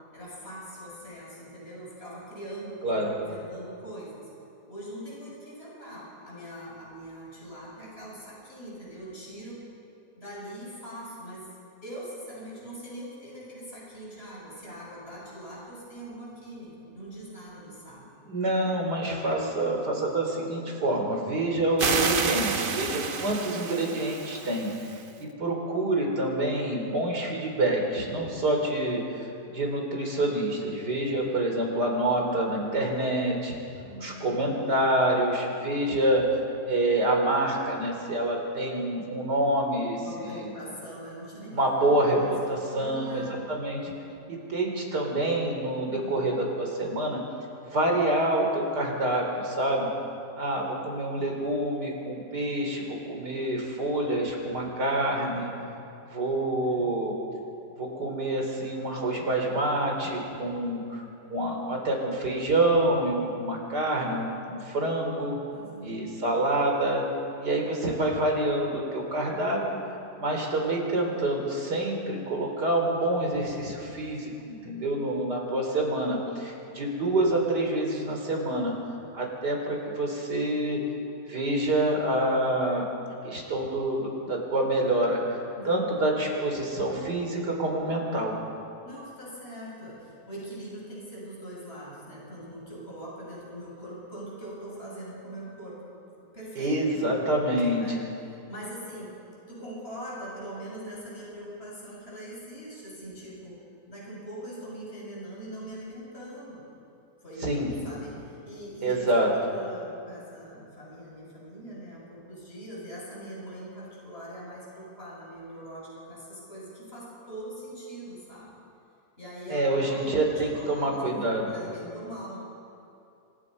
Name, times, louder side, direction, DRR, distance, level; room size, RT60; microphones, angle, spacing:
voice 1, 0.1-4.3 4.7-9.6 10.2-11.4 11.8-18.0 23.9-24.1 33.7-34.5 34.7-34.8 40.0-42.3 42.7-43.5 45.8-46.2 51.1-51.5 56.6-56.9 65.5-66.0 85.6-87.1 87.7-87.9 88.8-95.8 96.3-96.8 97.2-98.0 98.3-99.1 99.5-103.6 103.9-106.6 107.2-109.1 109.5-118.5 119.2-122.4, right 1 dB, 35° left, -5 dB, 7.5 m, -42 dB
voice 2, 18.3-24.7 25.2-29.0 29.5-33.5 34.0-36.2 36.7-40.5 41.5-42.2 42.5-43.9 44.3-47.2 47.7-49.9 50.4-55.5 56.1-57.1 57.8-65.4 65.8-67.0 67.4-69.6 70.2-78.7 79.1-80.8 81.3-82.8 83.2-85.2 85.6-88.3 96.6-97.8 107.4-107.7 108.8-109.3 119.5-121.5, right 1 dB, 80° right, 1 dB, 4.7 m, -27 dB
sound 1, 21.8-25.1, right 5 dB, 40° right, 0.9 m, -29 dB
28.0 x 24.5 x 5.5 m, 2.7 s
omnidirectional pair, 1.7 m